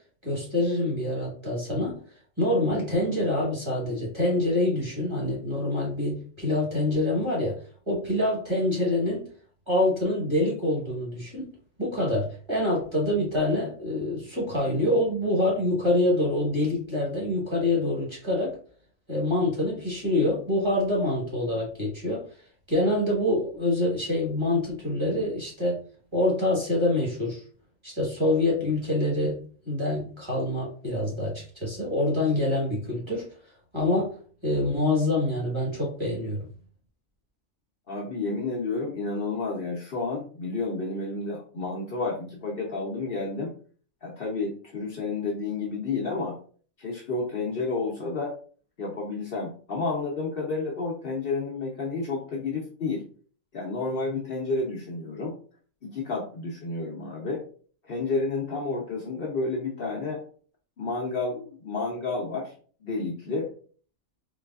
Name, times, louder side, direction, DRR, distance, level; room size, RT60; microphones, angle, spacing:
voice 1, 0.2-1.9 2.4-7.6 7.9-9.2 9.7-11.5 11.8-18.5 19.1-22.2 22.7-25.8 26.1-27.4 27.8-29.4 29.6-33.2 33.7-34.1 34.4-36.5, left 1 dB, 20° right, -4 dB, 1.4 m, -26 dB
voice 2, 37.9-43.5 44.0-46.4 46.8-48.3 48.8-53.0 53.5-55.3 55.8-57.4 57.8-60.2 60.8-62.5 62.8-63.5, left 3 dB, 50° left, -3 dB, 0.9 m, -30 dB
3.9 x 3.1 x 2.3 m, 0.44 s
omnidirectional pair, 1.3 m